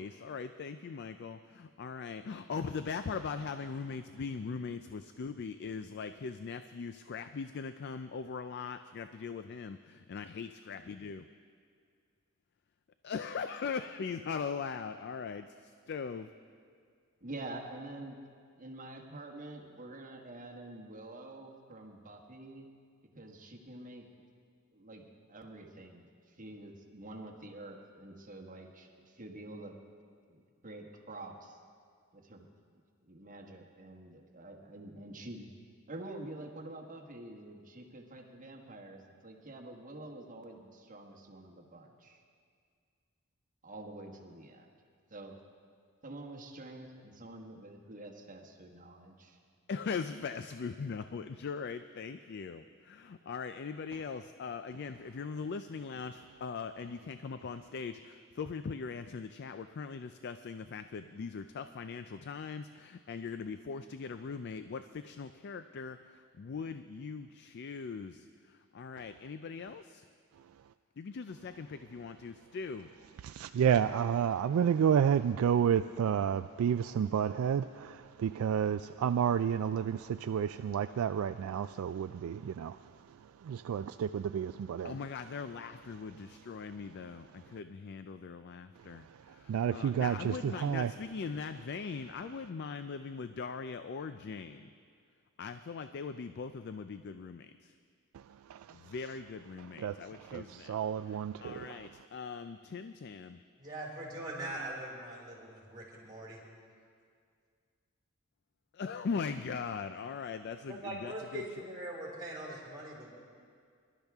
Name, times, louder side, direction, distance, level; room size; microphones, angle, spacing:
voice 1, 0.0-9.8 10.1-11.2 13.0-16.3 49.7-70.1 71.0-72.9 84.8-94.7 95.4-97.5 98.8-100.7 101.4-103.4 108.7-111.5, left 5 dB, 50° left, 0.4 m, -40 dB
voice 2, 17.2-18.2 18.6-22.6 23.1-24.3 24.7-25.0 25.3-29.7 30.3-31.6 32.1-32.5 33.0-35.5 35.9-42.2 43.6-44.7 45.1-45.4 46.0-49.4, right 2 dB, 40° right, 1.5 m, -47 dB
voice 3, 73.2-85.0 88.8-90.9 98.5-98.6 99.6-102.1, right 8 dB, 80° right, 0.3 m, -31 dB
voice 4, 103.6-106.4 110.7-113.1, right 1 dB, 20° right, 4.3 m, -42 dB
24.5 x 12.0 x 3.5 m
head